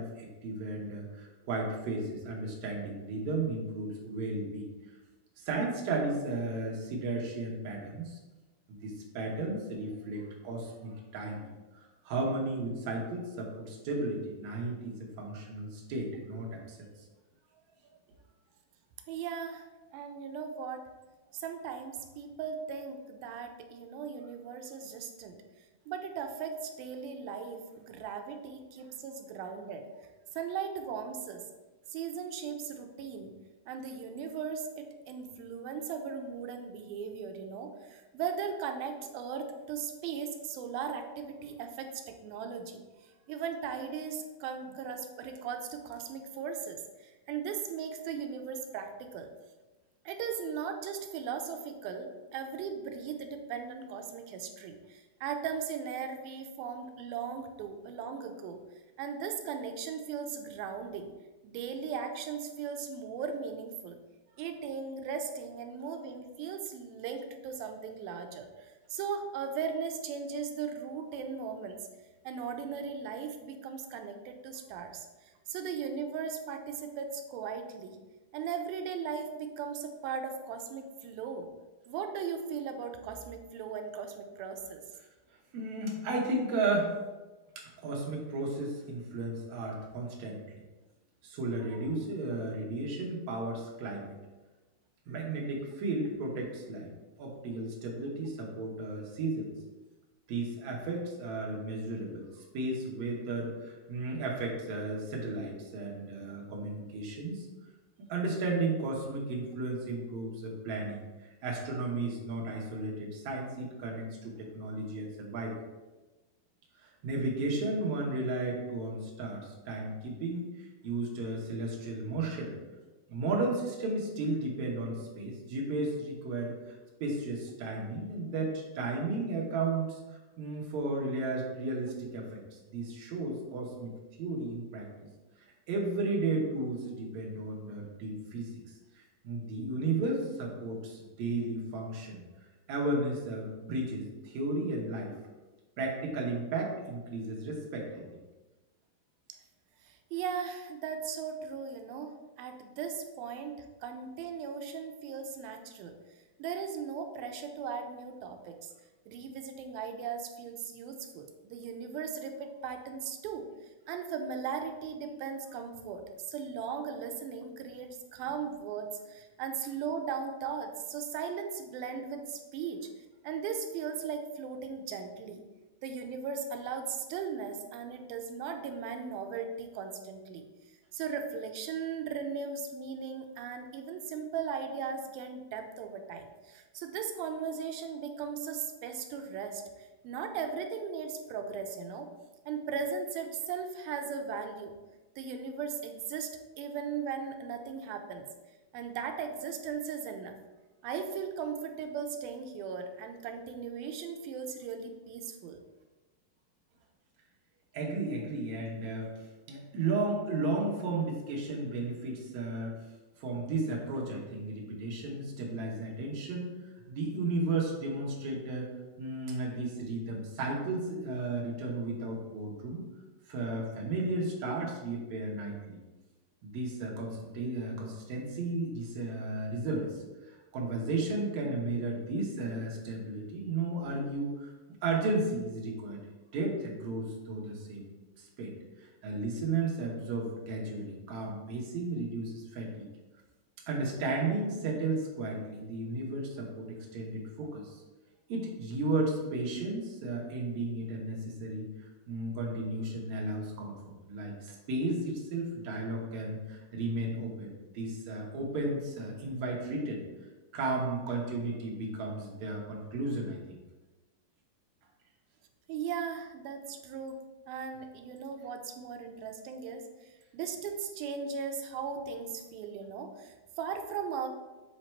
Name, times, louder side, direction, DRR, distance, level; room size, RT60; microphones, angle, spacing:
voice 1, 0.0-4.7 5.4-8.2 8.7-11.5 11.7-16.9 85.5-87.0 87.6-90.4 91.2-94.1 95.1-96.9 97.2-99.5 100.3-107.5 108.1-115.6 116.8-122.6 123.1-130.0 130.4-133.9 134.2-135.1 135.7-138.6 138.9-142.2 142.7-145.1 145.8-148.1 207.7-212.8 213.2-216.6 216.9-218.7 219.0-222.9 223.3-225.8 226.4-234.5 234.8-236.0 236.3-237.9 238.2-242.9 243.7-247.8 248.3-260.1 260.5-263.6, right 2 dB, 65° right, -2 dB, 2.1 m, -34 dB
voice 2, 19.1-19.7 19.9-20.9 21.3-25.4 25.9-29.9 30.3-31.4 31.9-33.4 33.7-42.8 43.3-49.3 50.1-58.6 59.0-61.1 61.4-64.0 64.4-71.8 72.2-78.0 78.3-81.5 81.9-84.8 149.8-156.0 156.4-158.7 159.1-163.5 163.9-172.9 173.2-175.4 175.8-180.4 180.9-192.1 192.5-194.7 195.2-196.3 196.6-198.3 198.7-200.4 200.8-205.6 265.7-267.2 267.5-274.3, right 6 dB, 85° right, 6 dB, 2.4 m, -38 dB
7.6 x 2.9 x 4.4 m, 1.2 s
omnidirectional pair, 4.2 m